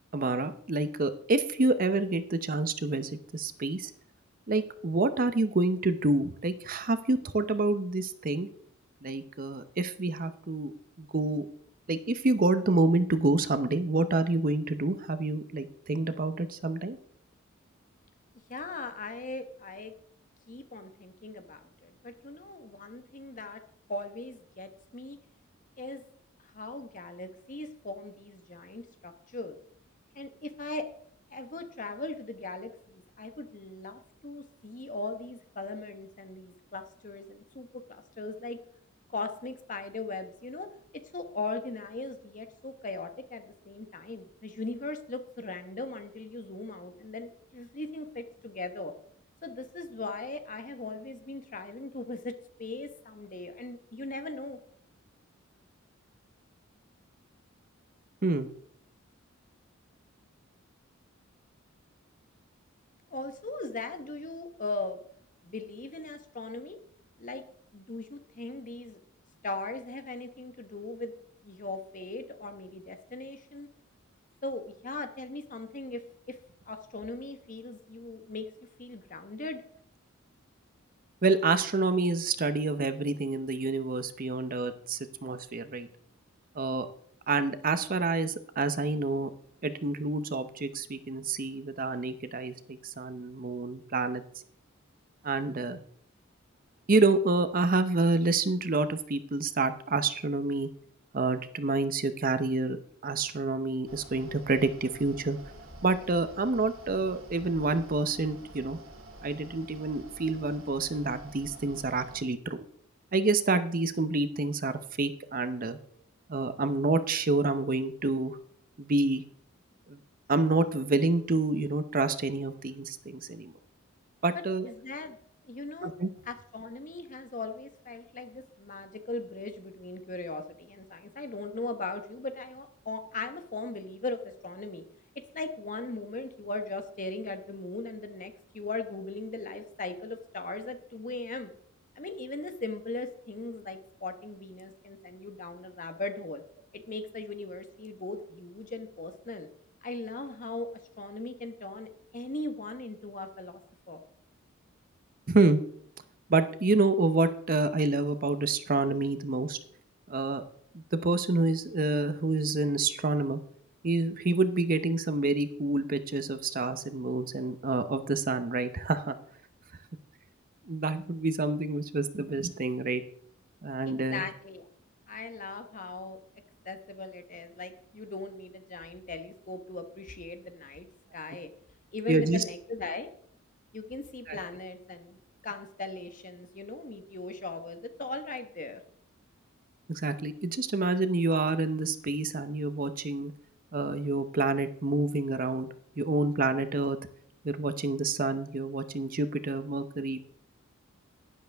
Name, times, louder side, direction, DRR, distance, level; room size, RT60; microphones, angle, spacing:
voice 1, 0.1-3.9 4.5-8.5 9.0-11.5 11.9-17.0 58.2-58.5 81.2-85.9 86.5-86.9 87.3-89.3 89.6-94.2 95.2-95.8 96.9-100.7 101.1-105.4 105.8-108.8 109.2-112.6 113.1-115.8 116.3-118.4 118.8-119.2 119.9-120.0 120.3-123.5 124.2-124.7 125.8-126.1 155.3-155.6 156.3-159.6 160.1-160.4 160.9-163.4 163.8-169.2 170.6-173.0 173.6-174.3 182.1-182.4 184.3-184.4 189.9-193.3 193.7-195.7 196.0-197.0 197.4-200.2, right 3 dB, 45° right, 12 dB, 0.7 m, -28 dB
voice 2, 18.5-19.9 20.5-23.6 23.9-25.2 25.8-26.0 26.4-29.6 30.1-30.9 31.3-38.6 39.1-40.7 40.9-48.9 49.4-54.6 63.1-65.0 65.4-66.8 67.2-67.4 67.7-69.0 69.4-71.1 71.4-73.7 74.4-76.0 76.3-76.4 76.7-78.5 78.8-79.6 124.3-125.2 125.4-125.9 126.3-134.8 135.3-141.5 142.0-146.4 146.7-149.5 149.8-150.7 151.0-153.6 153.9-154.0 173.9-174.7 175.1-176.2 176.6-180.9 181.1-181.5 181.9-183.1 183.7-185.2 185.4-188.8, left 3 dB, 40° left, 8 dB, 1.2 m, -39 dB
Mechanical fan, 103.9-112.2, right 1 dB, 80° right, 2.6 m, -49 dB
12.0 x 10.5 x 3.5 m, 0.62 s
head